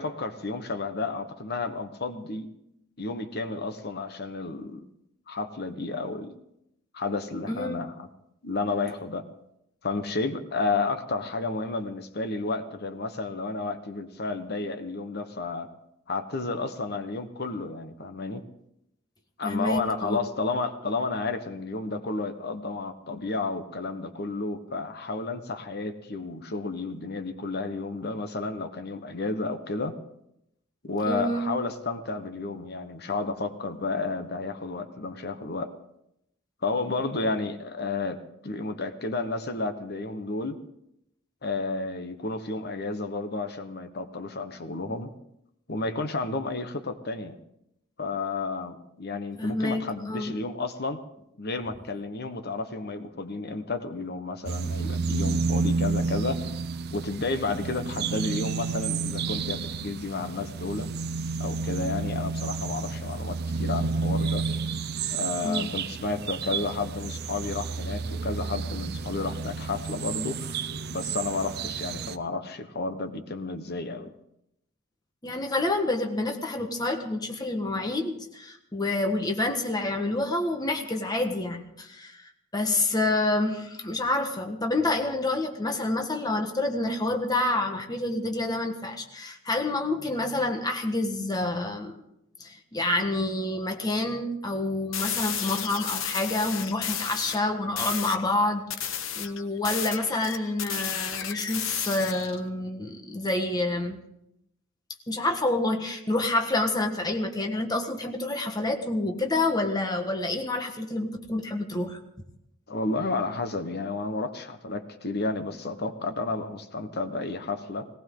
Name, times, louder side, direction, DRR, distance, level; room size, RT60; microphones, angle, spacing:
voice 1, 0.0-2.5 3.0-4.8 5.3-6.3 6.9-8.1 8.4-9.2 9.8-15.7 16.1-18.4 19.4-30.0 30.8-35.7 36.6-40.6 41.4-45.1 45.7-47.4 48.0-51.0 51.4-56.5 56.9-60.9 61.4-64.4 65.1-70.5 70.9-74.1 112.7-117.9, left 3 dB, 55° left, 9 dB, 1.1 m, -31 dB
voice 2, 7.5-7.8 19.4-20.2 31.1-31.4 49.4-50.3 65.4-65.7 75.2-91.9 92.4-104.0 105.1-112.0, left 2 dB, 20° left, 3 dB, 1.4 m, -28 dB
sound 1, 54.4-72.2, right 4 dB, 55° right, 0.6 m, -31 dB
sound 2, 94.9-97.4 97.8-98.2 98.7-102.4, left 8 dB, 70° left, 1.1 m, -32 dB
19.0 x 18.5 x 3.8 m, 0.80 s
head